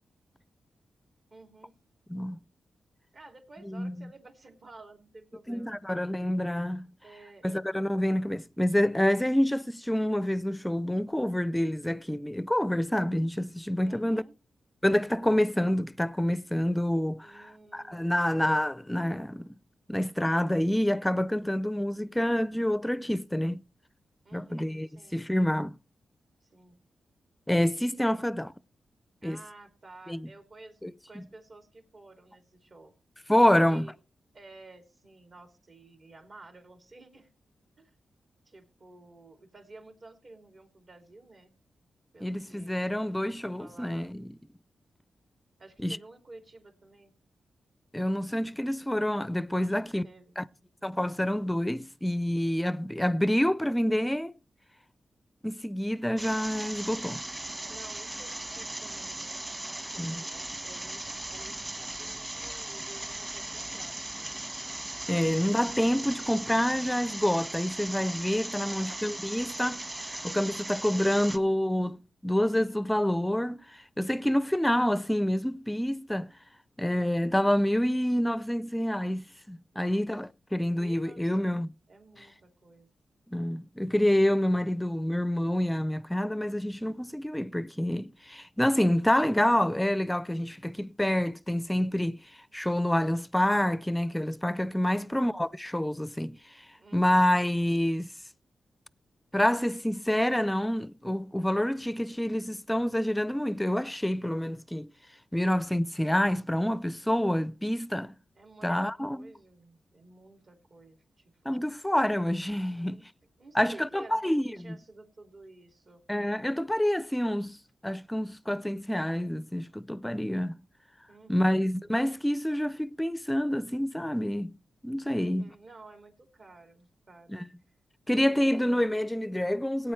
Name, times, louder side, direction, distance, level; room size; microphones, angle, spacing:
voice 1, 1.3-1.8 3.1-5.7 7.0-7.5 13.8-14.3 17.2-18.3 24.2-25.2 26.4-26.8 28.1-28.2 29.2-30.8 31.1-32.9 33.5-33.9 34.3-37.3 37.8-37.9 38.4-41.5 42.1-42.8 43.4-44.1 45.6-47.1 49.5-50.4 57.7-64.4 66.3-66.9 68.5-69.0 79.7-80.1 80.7-81.6 81.9-82.9 94.9-95.4 96.8-97.3 108.3-111.7 112.7-113.0 113.4-116.0 121.1-121.7 125.1-127.3 128.1-129.0, right 2 dB, 55° right, 3.2 m, -52 dB
voice 2, 3.7-4.1 5.5-6.9 7.4-14.2 14.8-17.3 17.7-19.5 19.9-23.6 24.3-25.8 27.5-28.5 29.2-29.4 30.1-30.3 30.8-31.2 33.3-33.9 42.2-44.3 45.8-46.0 47.9-50.0 50.4-50.5 50.8-54.3 55.4-57.2 60.0-60.2 65.1-73.6 74.0-76.3 76.8-81.7 83.3-92.2 92.5-96.4 96.9-98.1 99.3-104.9 105.3-108.1 108.6-109.3 111.5-113.0 113.5-114.8 116.1-117.6 117.8-120.6 121.3-124.5 124.8-125.5 127.3-127.5 128.1-129.9, left 1 dB, 10° left, 0.5 m, -27 dB
sound 1, 56.2-71.4, right 1 dB, 25° right, 1.5 m, -38 dB
17.5 x 8.7 x 3.3 m
cardioid pair, 60°, 0 cm